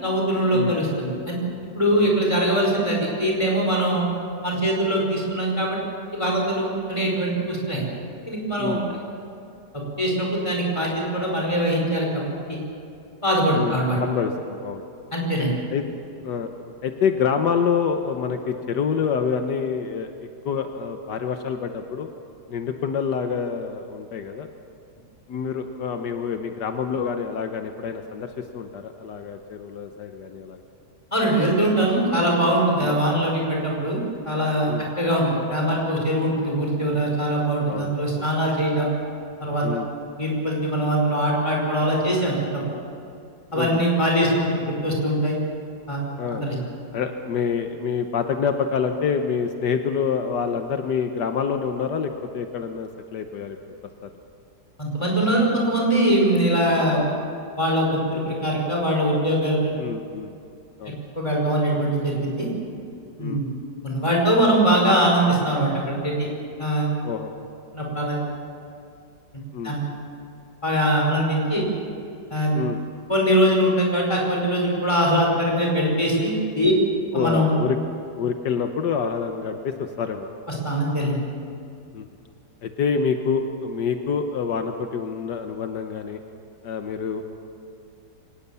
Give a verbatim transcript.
సముద్రంలోకి కలుస్తుంది. అది ఇప్పుడు ఇక్కడ జరగవలసిందది. దీన్నేమో మనం మన చేతుల్లోకి తీసుకున్నాం కాబట్టి వరదలు అనేటువంటివి వస్తున్నాయి. దీనికి మనం తప్పు చేసినప్పుడు దానికి బాధ్యత కూడా మనమే వహించాలి కాబట్టి బాధపడుతున్నామనమాట. సంభవిస్తాం. అవును. అంతేనండి. అయి ఆ! అయితే గ్రామాల్లో మనకి చెరువులు అవి అన్నీ ఎక్కువగా ఆహ్, భారీ వర్షాలు పడ్డప్పుడు నిండు కుండల్లాగా ఉంటాయి గదా! మీరు ఆహ్, మీ ఊ మీ గ్రామంలో గాని అలా గాని ఎప్పుడైనా సందర్శిస్తూ ఉంటారా? అలాగా చెరువుల సైడ్ గాని అలాగా? అవునండి. వెళ్తూ ఉంటాను. చాలా బావుంటుంది. ఆ వానలవి పడినప్పుడు చాలా హ్మ్. చక్కగా ఉంటుంది. గ్రామానికి ఒక చెరువు ఉంటుంది. ఊరి చివర చాలా బావుంటుంది. అవును. అందులో స్నానాలు చేయడం, తర్వాత హ్మ్. నీరు కొలిది మనం అందులో ఆటలాడుకోవడం అలా చేసాం చిన్నప్పుడు. హ్మ్. అవన్నీ బాల్యస్మృతులు గుర్తొస్తూ ఉంటాయి. ఆ! ఆ! సందర్శిస్తాం. ఆహ్, మీ మీ పాత జ్ఞాపకాలంటే మీ స్నేహితులు వాళ్ళందరూ మీ గ్రామాల్లోనే ఉన్నారా? లేకపోతే ఎక్కడన్నా సెటిల్ అయిపోయారా ఇప్పుడు ప్రస్తుతానికి? కొంతమందున్నారు. కొంతమంది ఇలా వాళ్ళ వృత్తుల ప్రకారంగా వాళ్ళ ఉద్యోగాలు హ్మ్. హ్మ్. అవును. ఎక్కడికో వెళ్ళడం అనేటువంటిది జరిగింది. హ్మ్. హ్మ్. ఉన్న వాటితో మనం బాగా ఆనందిస్తామన్నమాట. అక్కడికెళ్ళి ఆహ్, ఓహో! చిన్నప్పుడు అలా హ్మ్. దాన్ని బాగా ఆనందించి ఆహ్, హ్మ్. కొన్ని రోజులు ఉంటాం కాబట్టి, ఆ కొన్ని రోజులు కూడా ఆహ్లాదకరంగా గడిపేసి ది ఓహ్! మనం ఊరికి ఊరికెళ్ళినప్పుడు ఆహ్లాదంగా గడిపేసి వస్తారేమో. వస్తాం అంతేనండి. హ్మ్. అయితే మీకు, మీకు వానతోటి ఉన్న అనుబంధం గాని, ఆహ్, మీరు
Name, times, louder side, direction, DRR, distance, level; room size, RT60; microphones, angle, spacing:
voice 1, 0.0-1.4 1.8-4.0 4.4-5.8 6.1-7.8 8.3-8.8 9.7-12.6 13.2-14.0 15.1-15.5 31.1-34.0 34.3-34.7 35.0-38.9 39.4-39.7 40.2-42.6 43.5-45.4 45.9-46.0 46.3-46.6 54.8-57.0 57.6-59.6 61.2-62.5 63.2-63.5 63.8-66.3 66.6-66.9 67.7-68.2 69.6-69.8 70.6-71.7 72.3-72.6 73.1-76.7 77.1-77.5 80.6-81.2, right 1 dB, 15° left, -1 dB, 5.1 m, -22 dB
voice 2, 8.6-9.0 13.5-14.8 15.7-15.8 16.2-16.5 16.8-22.1 22.5-24.5 25.3-30.6 32.8-33.1 34.7-34.9 37.7-38.3 39.6-39.9 43.5-43.8 46.2-46.4 46.9-53.6 54.0-54.1 59.8-60.4 60.8-61.0 63.2-63.5 67.0-67.3 69.5-69.8 72.5-72.8 77.1-77.8 78.2-80.3 81.9-82.1 82.6-86.2 86.6-87.3, left 6 dB, 80° left, 6 dB, 1.6 m, -27 dB
24.0 x 19.0 x 7.0 m, 2.5 s
omnidirectional pair, 1.8 m